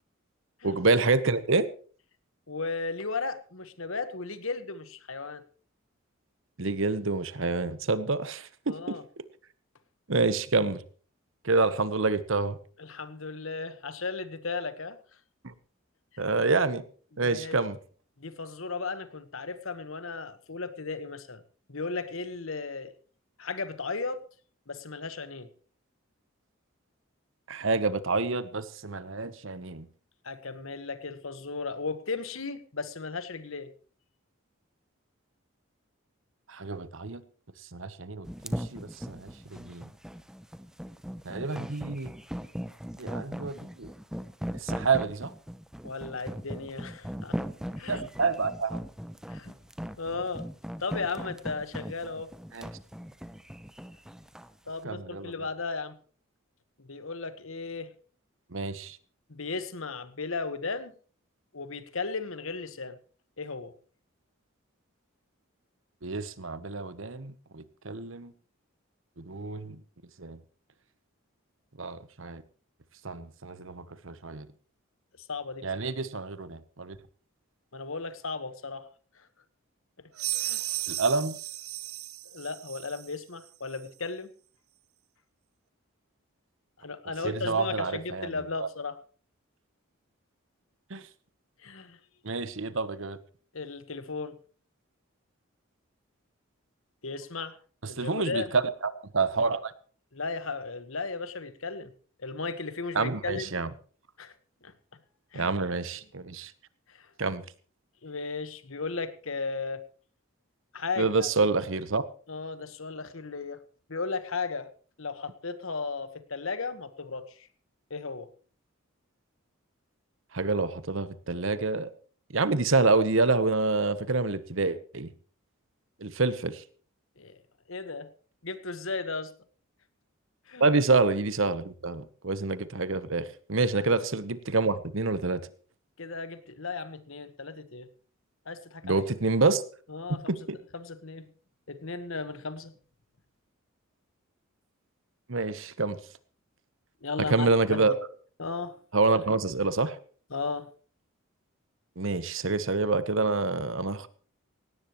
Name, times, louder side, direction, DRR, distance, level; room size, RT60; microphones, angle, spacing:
voice 1, 0.6-1.7 6.6-9.0 10.1-10.8 11.4-12.6 15.4-15.5 16.2-16.8 17.2-17.8 27.5-29.9 36.5-37.2 37.7-39.9 41.2-42.1 43.0-43.9 44.6-45.3 47.9-48.8 52.5-52.7 54.8-55.3 58.5-59.0 66.0-68.3 69.2-69.8 70.2-70.4 71.8-72.4 73.0-74.5 75.6-77.0 80.9-81.4 87.2-88.3 88.6-88.7 90.9-91.0 92.2-93.2 98.0-99.7 102.9-103.7 105.3-106.5 107.2-107.4 111.0-112.0 120.3-121.9 122.3-125.1 126.0-126.6 130.6-135.4 138.8-139.6 140.3-140.4 145.3-146.0 147.3-147.9 148.9-150.0 152.0-154.1, right 3 dB, 65° right, 14 dB, 1.1 m, -27 dB
voice 2, 2.5-5.4 8.7-9.0 12.8-15.0 16.1-16.2 17.1-17.6 18.2-21.4 21.7-22.9 23.4-24.2 24.7-25.5 30.2-33.7 45.8-47.4 47.8-48.1 49.3-49.5 50.0-50.5 50.8-52.3 54.7-56.0 56.8-57.9 59.3-60.9 61.5-63.0 63.4-63.7 75.2-75.8 77.7-78.9 79.1-79.3 80.4-80.6 82.2-84.3 86.8-89.0 91.6-92.0 93.5-94.4 97.0-97.6 97.9-98.5 100.1-101.9 102.2-103.5 104.2-104.3 104.6-104.7 105.3-105.5 106.9-107.1 108.0-109.8 110.7-111.3 112.3-113.6 113.9-114.7 115.0-117.5 117.9-118.3 127.2-127.4 127.7-128.1 128.4-129.3 130.5-130.6 136.0-137.9 138.4-139.0 139.9-140.3 140.7-141.3 141.7-142.7 147.0-147.9 148.4-148.8 150.3-150.7, left 4 dB, 70° left, 12 dB, 1.4 m, -35 dB
sound 1, 38.3-54.5, equal, 5° right, 0.6 m, -38 dB
sound 2, 80.2-83.1, right 16 dB, 90° right, 0.8 m, -35 dB
17.5 x 17.5 x 3.1 m, 0.41 s
head